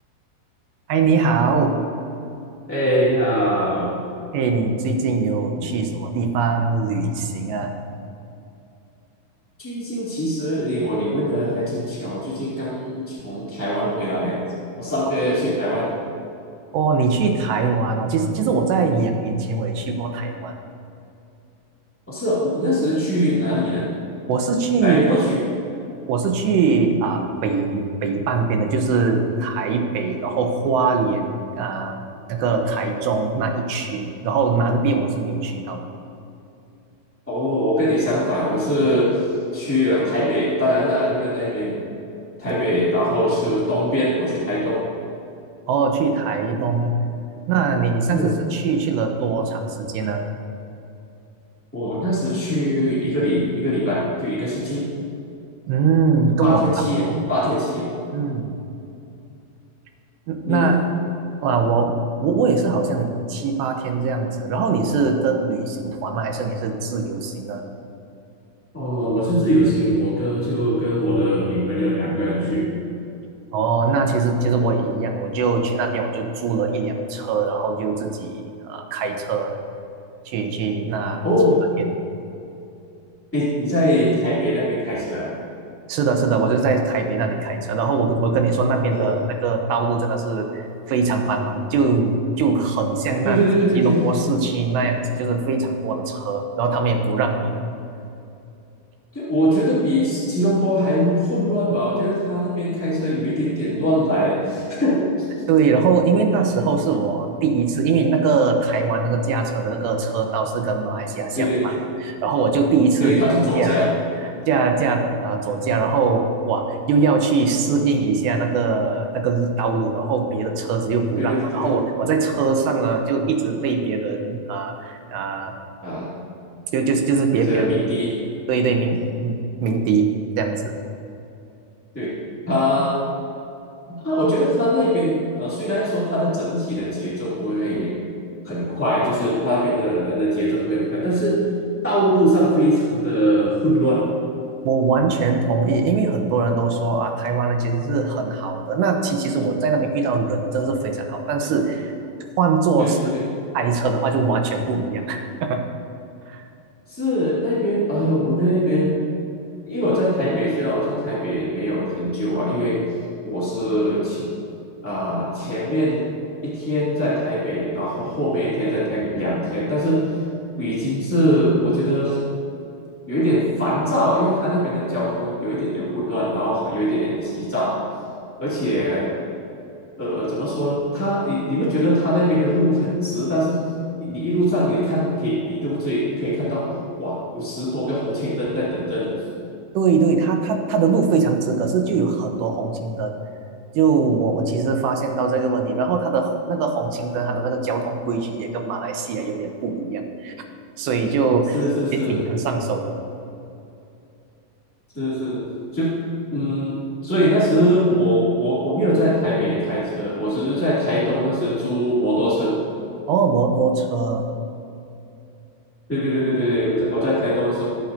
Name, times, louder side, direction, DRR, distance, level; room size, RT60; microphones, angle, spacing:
voice 1, 0.9-1.8 4.3-7.7 16.7-20.5 24.3-25.0 26.1-32.0 32.3-35.8 42.5-42.6 45.7-47.1 47.5-50.2 55.7-56.6 57.0-57.2 58.1-58.6 60.3-60.8 61.4-67.6 73.5-78.4 78.6-79.6 80.3-81.2 85.9-90.6 90.9-93.4 93.8-97.6 105.5-111.7 112.0-113.2 113.6-113.9 114.5-125.6 126.7-127.7 128.5-130.1 130.4-130.8 144.6-151.9 152.4-153.0 153.5-155.7 156.3-156.4 189.7-193.2 193.7-200.3 200.8-201.6 201.9-202.9 213.1-214.3, right 4 dB, 80° right, 4 dB, 3.1 m, -21 dB
voice 2, 2.7-4.0 9.6-14.4 14.8-15.9 22.1-23.9 24.8-25.4 37.3-39.3 39.5-41.8 42.4-44.8 48.1-48.4 51.7-54.8 56.4-57.9 60.4-60.8 68.7-72.7 81.2-81.6 83.3-85.3 88.9-89.1 93.2-94.0 99.1-105.3 111.3-111.6 113.0-113.9 121.1-121.7 125.8-126.1 127.3-128.1 131.9-132.1 132.5-132.9 133.9-137.9 138.4-141.4 141.8-144.0 152.8-153.2 156.9-158.9 159.6-162.8 163.2-164.3 164.8-166.1 166.4-170.0 170.5-172.2 173.1-177.7 178.4-179.1 180.0-183.6 184.0-186.6 187.0-189.1 201.5-202.2 204.9-205.4 205.7-206.0 206.3-212.6 215.9-217.6, equal, 5° left, -10 dB, 1.0 m, -21 dB
22.0 x 8.9 x 2.7 m, 2.7 s
omnidirectional pair, 4.9 m